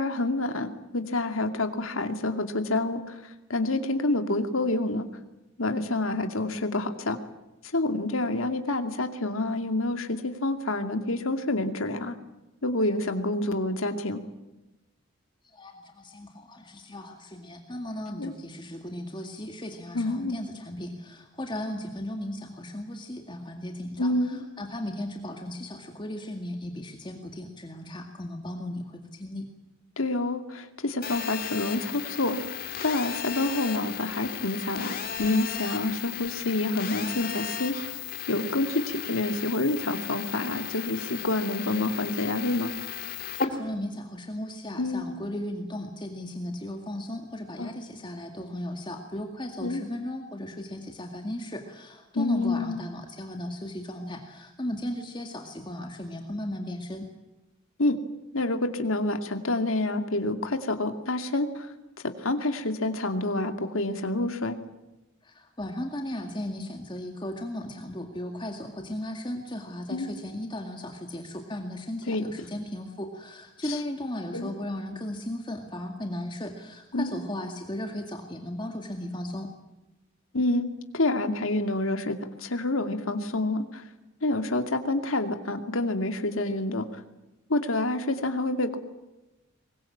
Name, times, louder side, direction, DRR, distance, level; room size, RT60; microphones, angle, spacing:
voice 1, 0.0-3.2 3.5-5.0 5.6-7.2 7.7-12.2 12.6-14.2 18.2-18.3 19.9-20.4 24.0-24.4 30.0-32.4 32.8-37.7 38.3-42.7 44.8-45.0 47.6-47.7 49.6-49.8 52.1-52.8 57.8-58.0 58.3-61.7 62.0-64.6 69.9-70.1 72.1-72.2 73.7-73.8 74.3-74.5 76.9-77.1 80.3-80.6 80.9-83.6 84.2-86.8 87.5-88.8, left 2 dB, 90° left, 7 dB, 2.5 m, -28 dB
voice 2, 15.4-29.5 43.1-57.0 65.2-79.5, left 1 dB, 25° left, 3 dB, 2.1 m, -36 dB
Telephone, 31.0-43.4, left 8 dB, 45° left, 2.5 m, -35 dB
23.5 x 21.0 x 8.7 m, 0.99 s
head